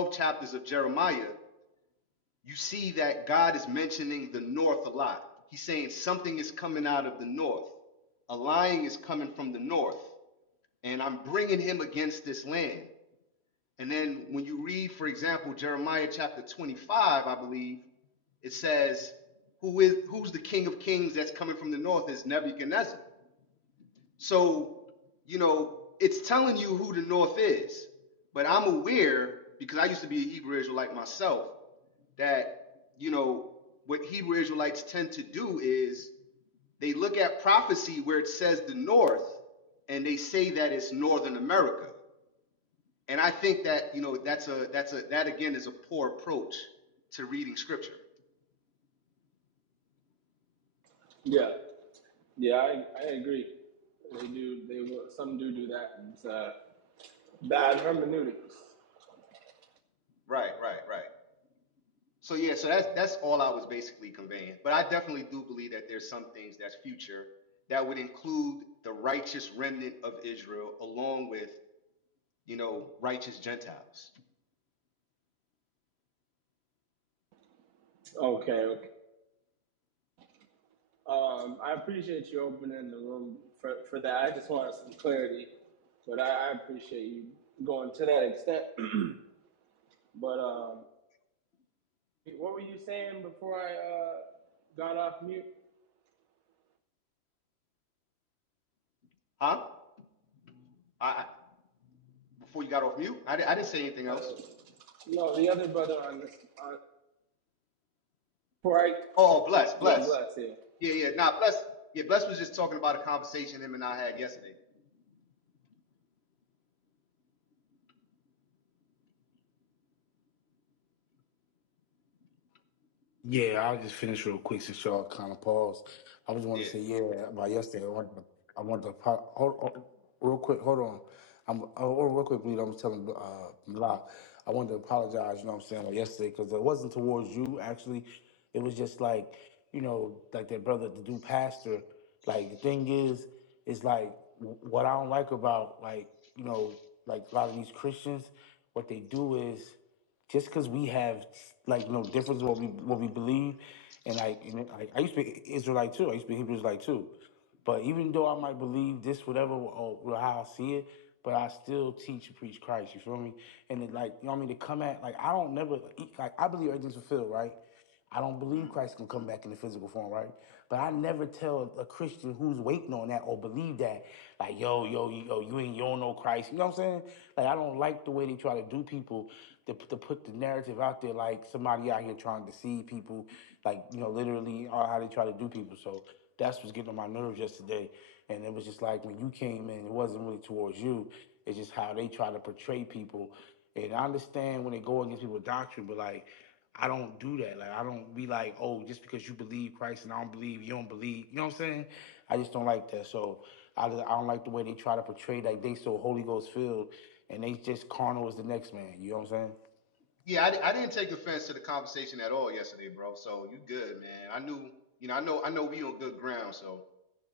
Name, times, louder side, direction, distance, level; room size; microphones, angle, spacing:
voice 1, 0.0-1.3 2.4-5.2 5.5-7.6 8.3-10.0 10.8-12.9 13.8-17.8 18.4-19.1 19.6-23.0 24.2-24.7 25.3-25.7 26.0-27.9 28.3-29.3 29.7-31.4 32.2-32.5 33.0-33.4 33.9-36.1 36.8-39.3 39.9-41.9 43.1-46.7 47.1-48.0 60.3-61.1 62.2-67.2 67.7-68.6 68.8-71.5 72.5-74.1 99.4-99.6 101.0-101.3 102.4-104.3 109.2-110.1 110.8-111.6 111.9-114.5 126.5-126.7 154.1-154.2 168.6-168.7 210.3-214.7 215.0-216.8, left 5 dB, 50° left, 1.0 m, -30 dB
voice 2, 52.4-53.5 54.0-56.5 57.0-57.1 57.4-58.7 59.1-59.2 78.1-78.8 81.1-85.5 86.1-89.2 90.1-90.8 92.3-94.3 94.8-95.4 104.1-104.5 105.0-106.8 108.6-109.0 109.8-110.6, right 8 dB, 75° right, 1.1 m, -32 dB
voice 3, 123.2-128.2 128.6-129.8 130.2-138.2 138.5-139.5 139.7-141.8 142.3-143.2 143.7-146.1 146.4-146.8 147.1-149.7 150.3-157.1 157.7-161.0 161.2-167.5 168.1-186.0 186.4-209.5, left 11 dB, 80° left, 1.1 m, -33 dB
13.5 x 11.0 x 4.3 m
omnidirectional pair, 1.5 m